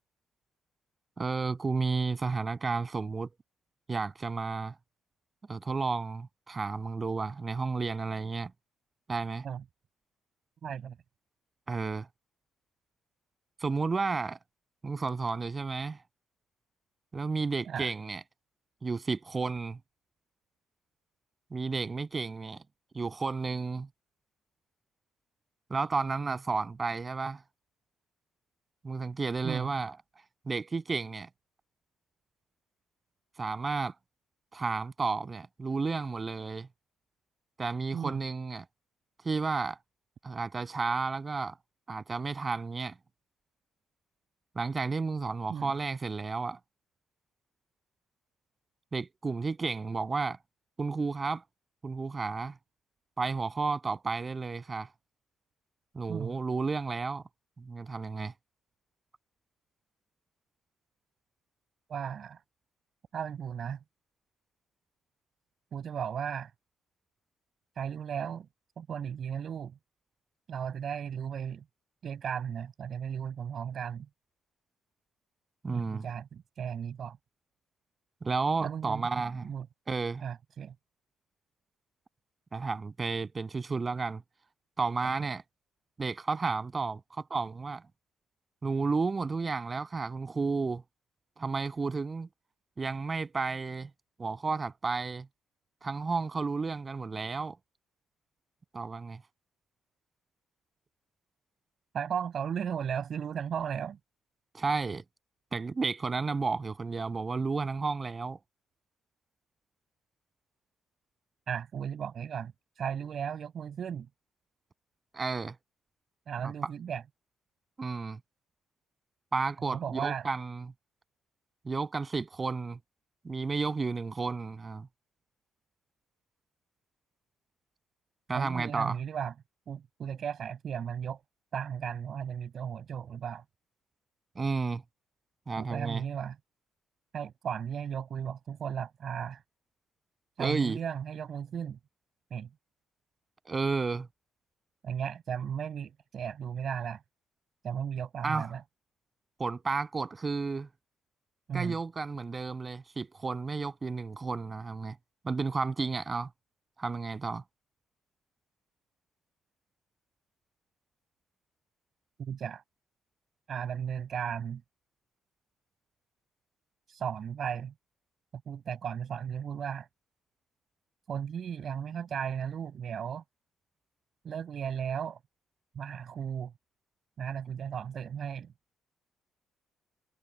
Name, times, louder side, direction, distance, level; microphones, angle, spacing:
voice 1, 1.2-3.3 3.9-4.8 5.5-8.5 9.1-9.5 11.7-12.1 13.6-14.4 14.8-16.0 17.1-18.2 18.8-19.8 21.5-22.6 22.9-23.9 25.7-27.4 28.8-30.0 30.5-31.3 33.4-33.9 34.5-36.7 37.6-38.7 39.2-39.8 40.2-41.5 41.9-42.9 44.6-46.6 48.9-50.4 50.8-51.4 51.8-52.5 53.2-54.9 56.0-57.2 57.6-58.3 75.6-76.1 78.2-79.5 79.9-80.2 82.5-84.2 84.8-85.4 86.0-87.8 88.6-90.8 91.4-92.3 92.8-93.9 94.2-95.3 95.8-97.6 98.7-99.2 104.5-105.0 105.5-108.4 115.1-115.6 116.4-116.5 117.8-118.2 119.3-120.7 121.7-122.8 123.2-124.9 128.3-129.0 134.4-134.8 135.5-136.1 140.4-140.8 143.5-144.1 148.2-148.5 149.4-150.7 151.5-155.0 155.2-156.3 156.8-157.4, right 4 dB, 30° right, 7.1 m, -32 dB
voice 2, 10.6-11.0 17.7-17.9 29.4-29.7 37.9-38.2 45.5-45.8 56.1-56.3 61.9-62.4 63.1-63.8 65.7-66.5 67.8-68.5 68.8-69.7 70.5-71.6 72.0-74.1 75.7-77.2 78.6-79.7 80.2-80.7 85.0-85.2 101.9-104.0 111.5-114.1 116.3-117.0 119.6-120.3 128.3-129.3 129.7-131.2 131.5-133.4 135.6-136.4 137.1-139.4 140.4-141.8 142.3-142.5 144.8-147.0 147.6-148.6 151.5-151.8 162.2-162.6 163.5-164.6 166.9-167.7 168.5-169.9 171.1-173.2 174.2-175.2 175.8-176.5 177.2-178.5, right 8 dB, 55° right, 5.4 m, -35 dB
cardioid pair, 90°, 0 cm